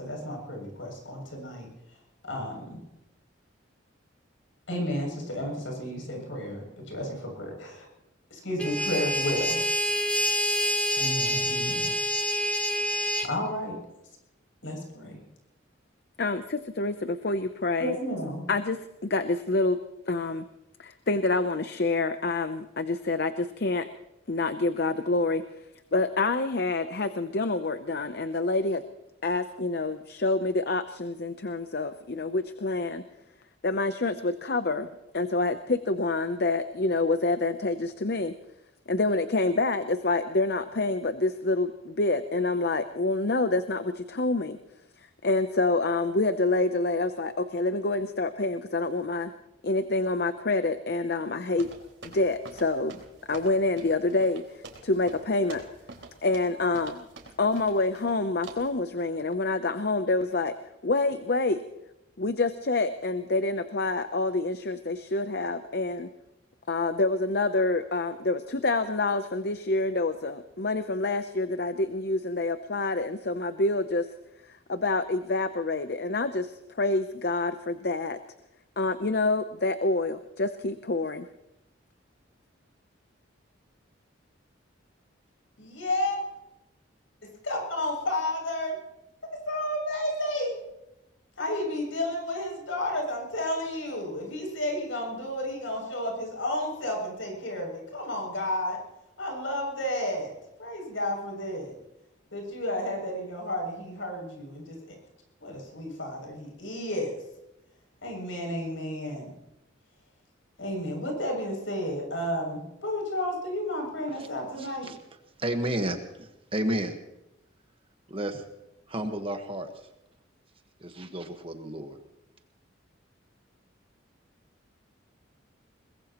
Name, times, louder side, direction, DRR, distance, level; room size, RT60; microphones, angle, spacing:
voice 1, 0.0-1.7 2.2-2.8 4.7-7.9 8.3-9.6 10.9-11.9 13.2-13.7 14.6-15.2 17.8-18.4 85.6-86.4 87.2-88.8 89.5-90.6 91.4-98.8 99.2-100.3 100.6-101.7 102.3-104.8 105.4-107.2 108.0-109.3 110.6-114.9, left 1 dB, 80° left, 1 dB, 7.4 m, -32 dB
sound 1, 8.6-13.3, left 1 dB, 5° left, 1.1 m, -27 dB
voice 2, 16.2-17.9 18.5-19.8 20.1-20.5 20.8-23.9 24.3-25.4 25.9-28.8 29.2-33.0 33.6-34.9 35.1-38.3 38.9-44.6 45.2-49.3 49.6-51.7 52.0-53.0 53.3-55.6 56.2-57.0 57.4-60.5 60.8-61.6 62.2-66.1 66.7-74.1 74.7-78.2 78.8-81.3, left 2 dB, 55° left, 10 dB, 0.7 m, -27 dB
sound 2, 51.6-58.2 58.4-58.8, right 3 dB, 75° right, 3.5 m, -46 dB
voice 3, 114.6-115.0 115.4-117.0 118.1-118.4 118.9-119.7 120.8-122.0, right 1 dB, 30° right, 5 dB, 1.4 m, -32 dB
22.5 x 20.5 x 3.0 m, 0.91 s
head